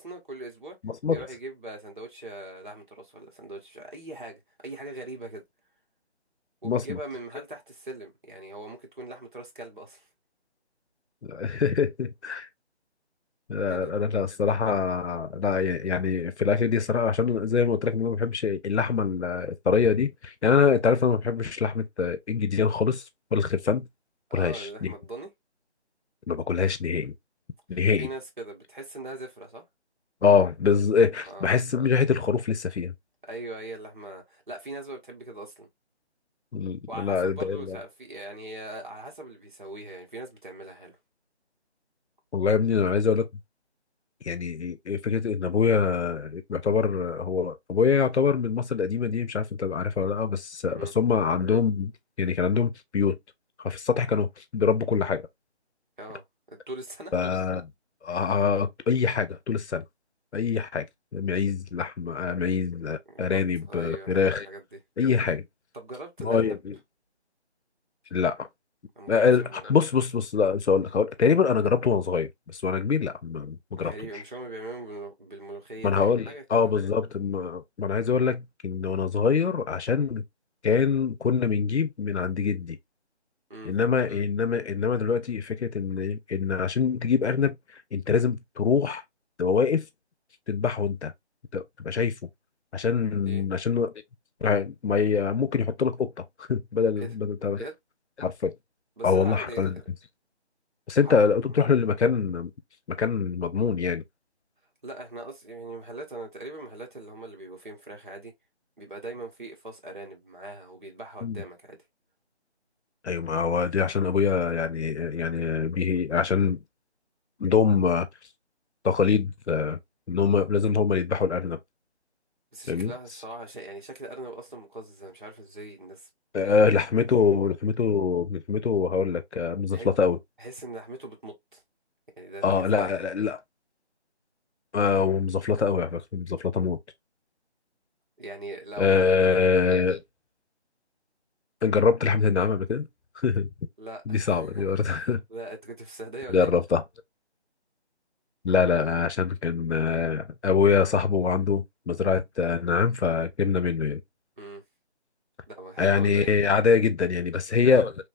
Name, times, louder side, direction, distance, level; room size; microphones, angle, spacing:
voice 1, 0.0-0.8 1.1-5.4 6.6-10.1 13.7-13.9 24.3-25.3 28.0-29.6 31.2-31.5 33.3-35.7 36.9-41.0 50.7-50.9 56.0-56.2 56.5-57.1 63.1-64.8 65.7-66.6 69.0-69.7 73.8-76.9 83.5-83.7 93.2-93.4 97.0-97.1 97.6-97.7 99.0-99.8 101.0-101.2 101.5-101.6 104.8-108.3 108.8-111.8 122.5-126.1 126.4-126.5 129.7-129.9 130.4-131.6 132.2-133.0 138.2-139.1 139.6-139.8 143.8-146.5 154.4-154.6 155.5-156.3, right 2 dB, 50° right, 0.9 m, -41 dB
voice 2, 0.8-1.3 6.6-7.0 11.3-12.5 13.5-23.0 23.3-23.9 24.3-24.9 26.3-27.1 27.7-28.1 30.2-32.9 36.5-37.8 42.3-43.3 44.2-51.9 52.2-53.2 53.6-55.2 57.1-57.7 58.0-59.8 60.3-60.9 61.1-64.5 65.0-65.4 66.2-66.7 68.1-68.5 69.1-73.9 75.8-80.2 80.6-82.8 83.6-87.6 87.9-89.0 89.4-89.9 90.5-91.1 91.5-92.2 92.7-93.9 94.4-97.6 98.2-98.5 99.0-99.8 100.9-102.5 102.9-104.0 111.2-111.4 113.0-116.6 117.4-118.1 118.8-119.8 120.1-121.6 122.7-122.9 126.3-130.2 132.4-133.4 134.7-136.8 138.8-140.0 141.6-142.9 143.2-143.5 144.1-145.2 146.3-146.8 148.4-154.0 155.8-158.0, left 6 dB, 90° left, 0.6 m, -24 dB
3.0 x 2.2 x 2.4 m
figure-of-eight pair, 175°, 33 cm